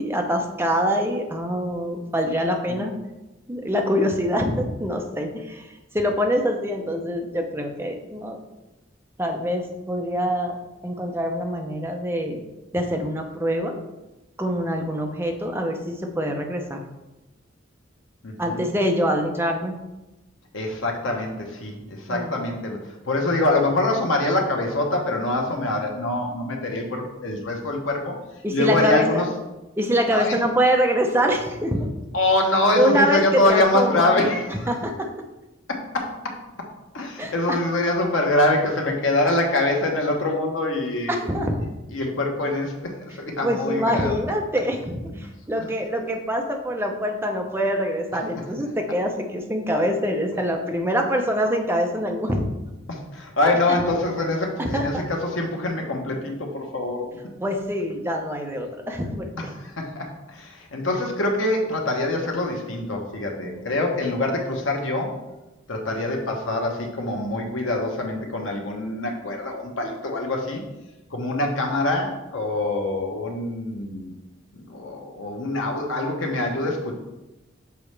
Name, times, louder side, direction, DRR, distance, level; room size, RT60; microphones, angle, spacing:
voice 1, 0.0-2.9 3.5-5.7 5.9-8.4 9.2-10.6 10.8-12.4 12.7-13.7 14.4-16.8 18.4-19.8 22.1-22.4 28.4-29.2 29.8-31.9 32.7-34.2 34.5-35.1 37.2-37.6 41.1-41.6 43.4-52.5 54.6-55.0 57.4-59.3 63.4-63.5, equal, 10° right, 2 dB, 0.6 m, -24 dB
voice 2, 18.2-18.6 20.5-28.2 28.5-29.3 30.1-30.4 32.1-34.7 35.7-36.4 36.9-41.2 41.9-44.2 45.2-45.3 52.9-57.1 59.4-65.2 65.7-70.6 71.1-74.1 74.5-76.9, left 2 dB, 80° left, 1 dB, 1.0 m, -24 dB
6.9 x 4.1 x 3.3 m, 1.0 s
head